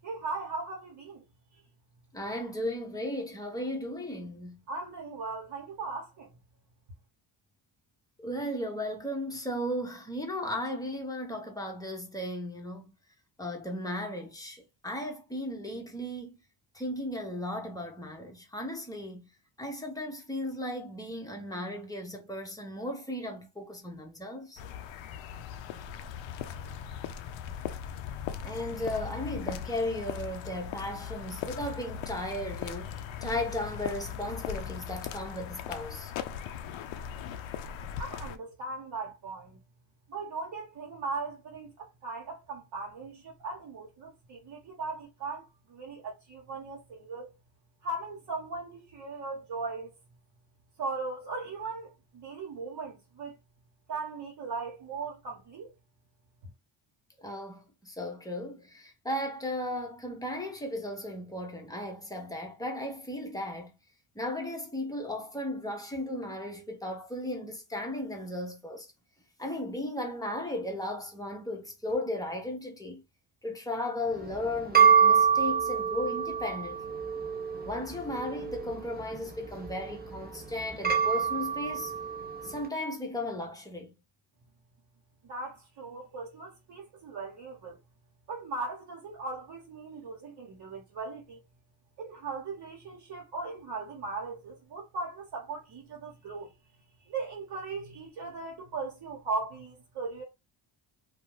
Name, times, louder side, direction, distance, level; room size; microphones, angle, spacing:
voice 1, 0.0-1.2 4.7-6.3 38.0-39.6 40.1-47.3 47.8-49.9 50.8-53.4 53.9-55.7 85.2-87.8 88.3-91.4 92.0-96.5 97.0-100.2, right 3 dB, 55° right, 1.1 m, -38 dB
voice 2, 2.1-4.6 8.2-12.9 13.4-16.4 16.7-19.3 19.6-24.6 28.4-36.1 57.2-63.7 64.1-68.9 69.4-73.0 73.4-77.0 77.6-81.9 82.4-83.9, left 1 dB, 10° left, 0.8 m, -36 dB
sound 1, 24.6-38.4, left 9 dB, 75° left, 0.5 m, -39 dB
sound 2, 74.1-82.6, right 7 dB, 20° right, 0.7 m, -27 dB
2.6 x 2.3 x 3.0 m
cardioid pair, 95°, 47 cm